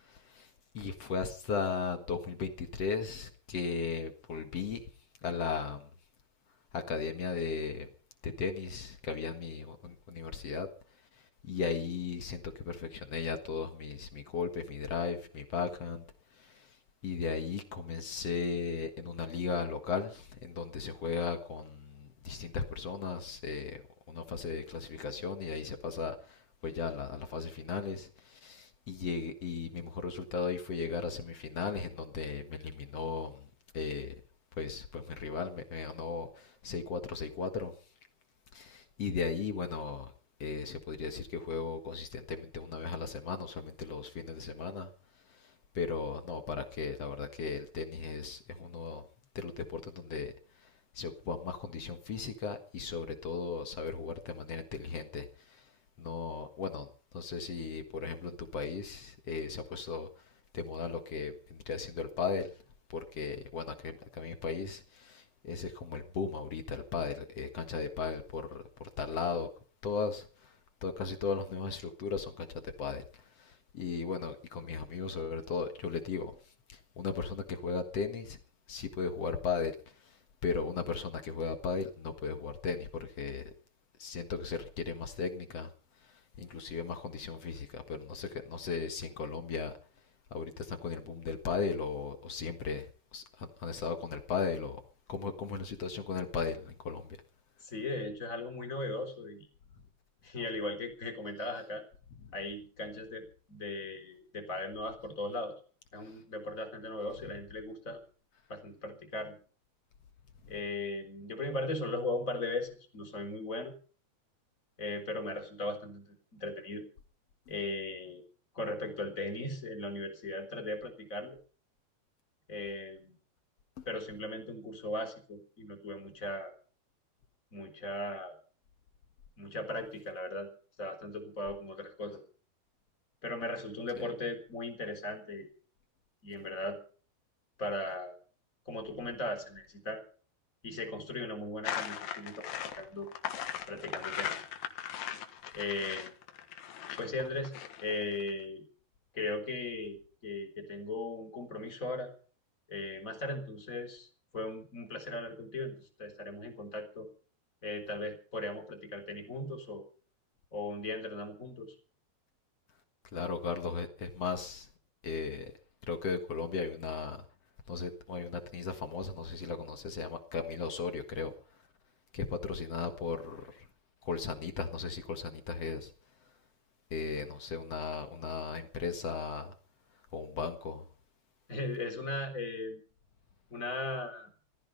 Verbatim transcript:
Y fue hasta dos mil veintitrés que volví a la academia de, de tenis que había en mi u- universidad. Y ahí siento que perfeccioné ya todos mis, mis golpes, mi drive, mi backhand. Y de ahí comencé en una liga local en donde se juega con distintas personas, eh, una fase de clasificación y de ahí se pasa pues ya a, la- a las fases finales. Y, llegué- y mi mejor resultado ahí fue llegar a semifinales en donde me eliminó eh, pues, pues mi rival, me, me ganó seis cuatro seis cuatro. Y de ahí, bueno, eh, se podría decir que juego consistentemente una vez a la semana, usualmente los fines de semana. Pero no, para qué, la verdad que el tenis es, es uno de los deportes donde se ocupa más condición física y sobre todo saber jugar de manera inteligente. No, bueno, no sé si por ejemplo en tu país eh, se ha puesto de moda lo que vendría siendo el pádel, porque bueno, acá, acá en mi país ese es como el boom ahorita, el pádel, eh, cancha de pádel por, por tal lado, todas, to- casi todas las nuevas estructuras son canchas de pádel. Y bueno, y con mis amigos sobre todo, yo les digo, una persona que juega tenis sí puede jugar pádel, pero una persona que juega pádel no puede jugar tenis porque siento que se requiere más técnica, inclusive más condición física, pero no sé, qué- no sé si en Colombia ahorita están con el boom del pádel o, o siempre han, han estado con el pádel o cómo, cómo es la situación con el pádel en Colombia. Sí, de hecho es algo muy novedoso y, y al igual que, que comentabas acá, hay canchas de, de, de pádel nuevas por todos lados. Es un deporte bastante novedoso y a la gente le gusta bastante practicarlo. Eh, yo por mi parte solo lo he jugado un par de veces, no soy muy bueno, eh, pero me ha resultado bastante entretenido. Eh, con respecto al tenis, en la universidad traté de practicarlo, eh, pero simplemente un curso básico y no tuve mucha, mucha, mucha práctica, la verdad. Estaba bastante ocupado con otras cosas. Pero me resultó un Sí, deporte muy interesante y en verdad, para, como tú comentabas, se necesita y se construye una muy buena condición física practicando, practicando tenis. Eh, Pues sí, Andrés, eh, creo que, que- que tengo un compromiso ahora. Eh, más tarde, entonces, fue un, un placer hablar contigo, entonces estaremos en contacto. Eh, tal vez podríamos practicar tenis juntos o, o un día entrenamos juntos. claro, Carlos, es, es más, eh, creo que de Colombia hay una, no sé, hay una tenista famosa, no sé si la conoces, se llama Camila Osorio, creo, que es patrocinada por Colsanitas, no sé si Colsanitas es, eh, no sé, una, una empresa o un banco. Es una, eh, una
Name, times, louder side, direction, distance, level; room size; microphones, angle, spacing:
voice 1, 0.1-0.5 0.7-4.8 5.2-5.9 6.7-7.9 8.2-10.7 11.5-16.0 16.4-16.7 17.0-23.8 24.1-33.4 33.7-34.2 34.6-37.7 38.5-40.1 40.4-44.9 45.8-49.0 49.4-50.3 51.0-55.6 56.0-56.9 57.1-60.1 60.5-62.5 62.9-69.5 69.8-70.5 70.8-73.0 73.4-76.3 77.0-78.4 78.7-79.7 80.4-83.5 84.0-85.7 86.4-89.7 90.3-92.9 93.1-94.8 95.1-97.2 123.8-123.9 134.0-134.1 163.1-164.7 165.0-165.5 165.9-167.2 167.7-171.3 172.1-173.6 174.1-175.9 176.9-179.5 180.1-180.8, left 5 dB, 50° left, 2.0 m, -36 dB
voice 2, 97.6-99.5 100.2-101.8 102.3-105.6 105.9-108.0 108.5-109.4 110.5-113.7 114.8-116.8 117.5-118.2 118.5-121.4 122.5-123.2 123.9-126.5 127.5-128.3 129.4-130.5 130.8-132.2 133.2-135.5 136.2-136.8 137.6-138.1 138.7-140.0 140.6-143.1 143.7-144.4 145.5-146.1 147.0-147.5 147.8-148.6 149.1-152.1 152.7-154.1 154.3-157.1 157.6-159.8 160.5-161.8 181.5-182.8 183.5-184.3, left 2 dB, 20° left, 3.9 m, -38 dB
sound 1, 141.6-148.3, left 10 dB, 85° left, 3.5 m, -39 dB
18.0 x 14.5 x 5.5 m
omnidirectional pair, 4.7 m